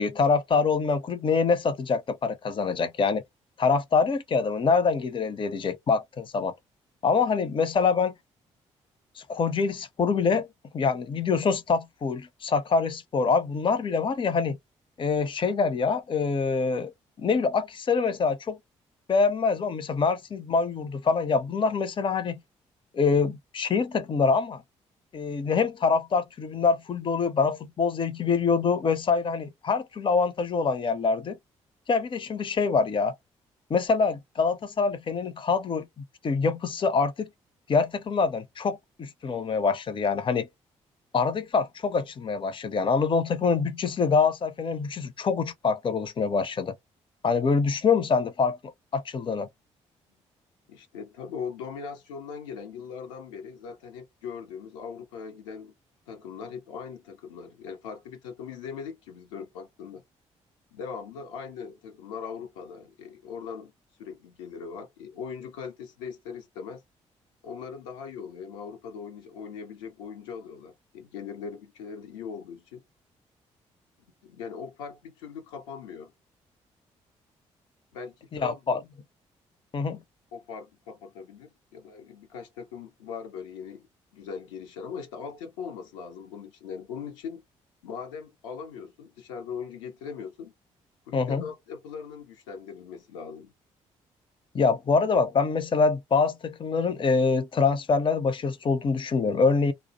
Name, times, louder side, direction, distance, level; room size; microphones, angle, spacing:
voice 1, 0.0-3.2 3.6-6.5 7.0-8.1 9.2-10.5 10.7-14.6 15.0-16.9 17.2-18.6 19.1-22.4 22.9-24.6 25.1-31.4 31.9-33.2 33.7-37.3 37.7-40.5 41.1-46.7 47.2-49.5 78.3-78.8 79.7-80.0 91.1-91.4 94.5-99.7, left 5 dB, 35° left, 0.5 m, -25 dB
voice 2, 50.7-55.7 56.1-60.0 60.7-63.7 64.0-66.8 67.4-72.8 74.2-76.1 77.9-78.8 80.3-83.9 84.1-87.4 87.8-90.5 91.1-93.5, left 6 dB, 80° left, 0.6 m, -40 dB
2.3 x 2.1 x 2.6 m
figure-of-eight pair, 40°, 16 cm